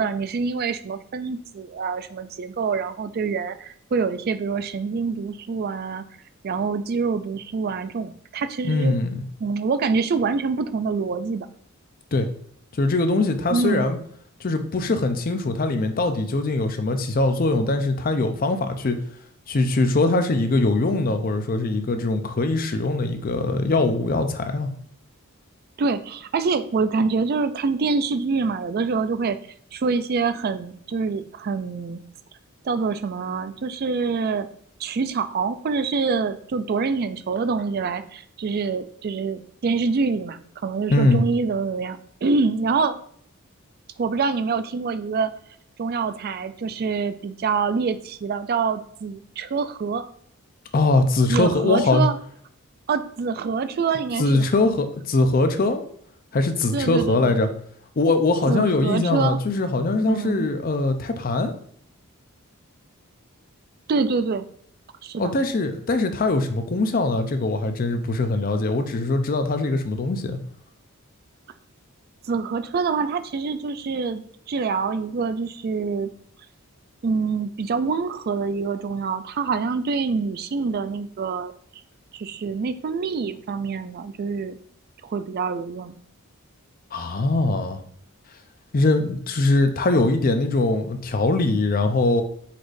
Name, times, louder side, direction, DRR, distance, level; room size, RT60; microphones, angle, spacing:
voice 1, 0.0-6.1 6.4-9.0 9.4-11.5 13.5-13.9 25.8-29.4 29.7-32.0 32.6-34.5 34.8-43.0 44.0-45.3 45.8-50.1 51.3-52.2 52.9-54.4 56.7-57.4 58.5-59.4 60.1-60.5 63.9-64.5 65.0-65.4 72.3-76.1 77.0-81.5 82.1-84.6 85.0-86.0, right 4 dB, 45° right, 12 dB, 0.3 m, -25 dB
voice 2, 8.6-9.2 12.1-12.3 12.8-14.0 14.4-19.0 19.5-24.7 40.9-41.2 50.7-52.1 54.2-55.8 56.3-57.5 58.0-61.5 65.2-70.4 86.9-87.8 88.7-92.2, left 2 dB, 40° left, 7 dB, 0.5 m, -22 dB
4.8 x 4.2 x 2.5 m, 0.62 s
head